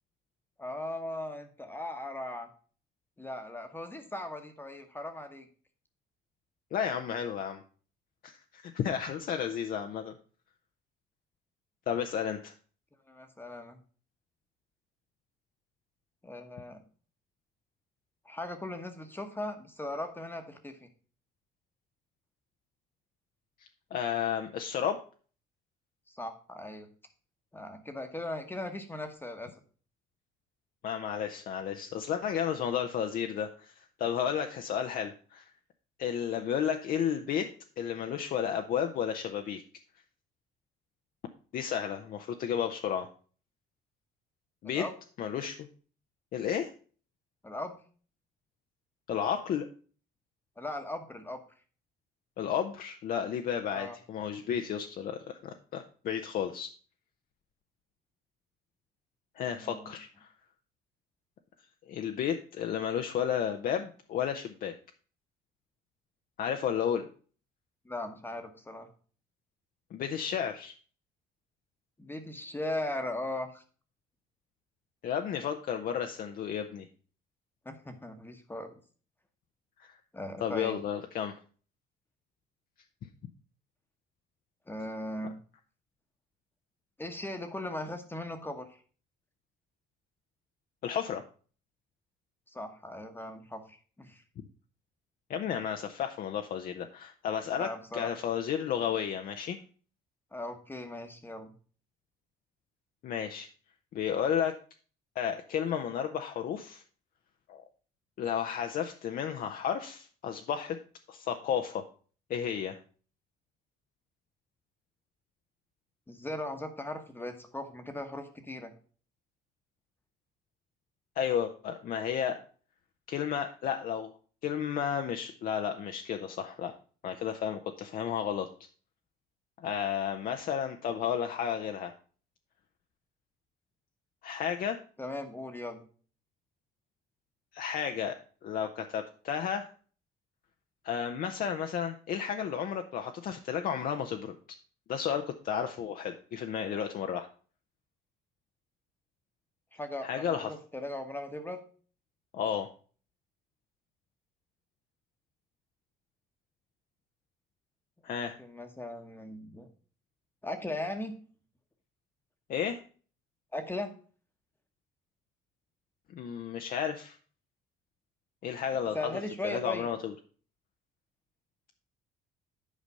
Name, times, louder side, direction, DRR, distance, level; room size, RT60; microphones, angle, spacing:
voice 1, 0.6-2.5 3.2-5.5 13.1-13.8 16.2-16.8 18.2-20.8 26.1-26.9 27.5-29.5 44.6-44.9 47.4-47.8 50.6-51.4 53.7-54.0 59.6-59.9 67.8-68.9 72.0-73.6 77.6-78.8 80.1-80.8 84.7-85.4 87.0-88.8 92.5-94.2 97.6-98.2 100.3-101.5 116.1-118.7 135.0-135.8 149.7-151.6 158.1-159.7 160.4-161.2 163.5-164.0 168.9-169.9, left 1 dB, 10° left, 6 dB, 1.1 m, -38 dB
voice 2, 6.7-7.6 8.2-10.1 11.9-12.5 23.9-25.0 30.8-35.5 36.0-37.5 37.8-39.6 41.5-43.1 44.6-44.8 45.2-45.6 46.3-46.7 49.1-49.7 52.4-56.7 59.4-60.3 61.9-64.7 66.4-67.1 69.9-70.7 75.0-76.9 79.8-80.0 80.4-81.4 90.8-91.2 95.3-99.6 103.0-103.5 103.9-104.6 105.2-106.8 107.5-107.6 108.2-110.8 111.1-111.8 112.3-112.8 121.2-122.4 123.1-124.1 124.4-126.7 127.0-128.5 129.6-131.9 134.2-134.8 137.5-138.2 138.4-139.7 140.8-144.3 144.9-147.3 150.0-150.5 152.3-152.7 158.0-158.4 162.5-162.8 166.1-167.2 168.4-169.1 169.4-170.1, left 8 dB, 55° left, 5 dB, 0.7 m, -32 dB
8.4 x 5.0 x 5.2 m, 0.40 s
cardioid pair, 110°, 17 cm